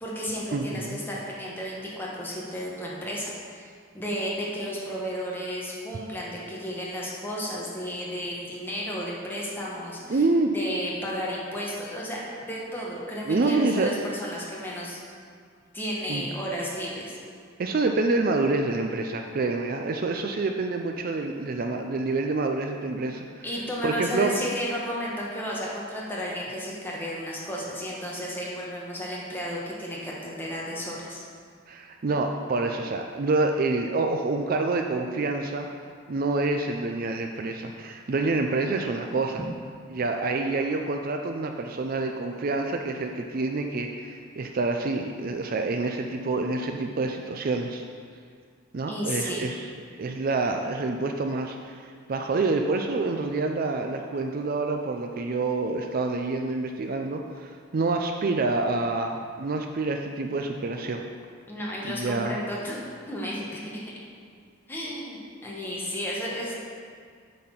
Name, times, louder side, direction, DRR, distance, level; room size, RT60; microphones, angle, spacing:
voice 1, 0.0-10.2 10.5-15.0 15.7-17.2 23.4-31.2 48.9-49.5 61.5-62.8 63.1-63.6 64.7-66.5, equal, 10° left, -5 dB, 1.3 m, -33 dB
voice 2, 0.5-1.0 10.1-10.5 13.3-13.9 16.1-16.2 17.6-23.5 23.8-24.3 31.7-35.7 36.1-39.4 39.9-47.8 48.7-49.7 50.0-61.0 61.9-62.4, right 3 dB, 45° right, 4 dB, 0.4 m, -27 dB
8.5 x 4.2 x 5.8 m, 2.1 s
head